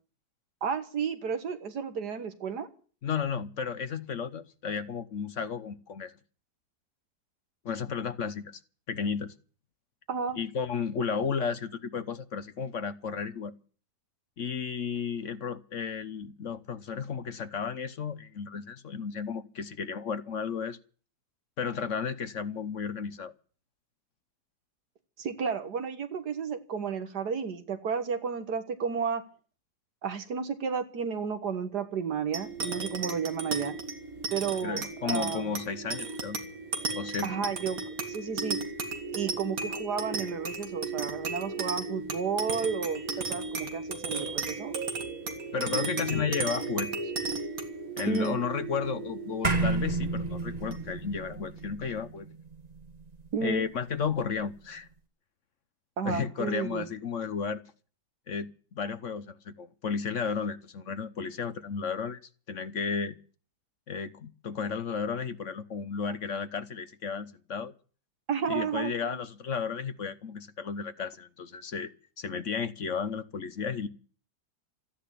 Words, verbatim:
Ah, sí, pero eso, eso lo tenían en la escuela. No, no, no, pero esas pelotas, había como, como un saco con, con eso, con esas pelotas plásticas, pequeñitas, Ajá. y con hula hulas y otro tipo de cosas, pero así como para correr y jugar. Y el pro- el- los profesores como que sacaban eso en el receso y nos decían como que si queríamos jugar con algo de eso, pero trataban de que sea muy, muy organizado. Sí, claro. Bueno, yo creo que ese es como en el jardín. ¿Y te acuerdas ya cuando entraste como a... Ah, es que no sé qué edad tiene uno cuando entra a primaria, no sé cómo lo llaman allá, pero... Creo, como, como am, seis años, creo, o siete. ajá, yo... Sí, sí, sí. Y como que jugaban en el receso, o sea, nada más jugaban fútbol o tú te acuerdas como que hacías en el receso. Pero creo que casi nadie llevaba juguetes. El- o no Ujú, recuerdo, o, o tal vez sí, pero no recuerdo que alguien llevara juguetes. Yo nunca llevaba juguetes. Eh, ujú, Más que todo corríamos. ajá, sí, sí, Corríamos sí. así como de jugar eh, varios juegos, o sea, no sé, como policías y ladrones. Entonces, uno era policías, otro eran ladrones. Tenían que eh, co- coger a los ladrones y ponerlos como un lugar que era la cárcel y ahí se quedaban sentados. Y después llegaban los otros ladrones y podían como que sacarlos de la cárcel. Entonces se, se metían, esquivaban a los policías y,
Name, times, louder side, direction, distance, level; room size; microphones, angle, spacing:
voice 1, 0.6-2.7 10.1-10.4 25.2-29.2 30.0-33.8 34.3-35.5 37.2-37.8 38.1-38.6 39.1-44.8 48.1-48.4 53.3-53.6 56.0-56.9 68.3-69.2, right 6 dB, 80° right, 2.1 m, -32 dB
voice 2, 3.0-6.1 7.6-8.6 8.9-9.3 10.4-13.5 14.4-20.8 21.6-23.3 34.6-36.4 37.0-37.3 45.5-47.1 48.0-52.3 53.4-54.9 56.0-57.6 58.3-62.2 62.5-63.2 63.9-67.7 68.5-71.9 72.2-73.9, left 6 dB, 55° left, 1.2 m, -33 dB
sound 1, 32.3-51.2, right 3 dB, 60° right, 2.3 m, -35 dB
sound 2, 49.4-54.1, right 3 dB, 25° right, 1.5 m, -32 dB
14.0 x 10.0 x 10.0 m
omnidirectional pair, 1.7 m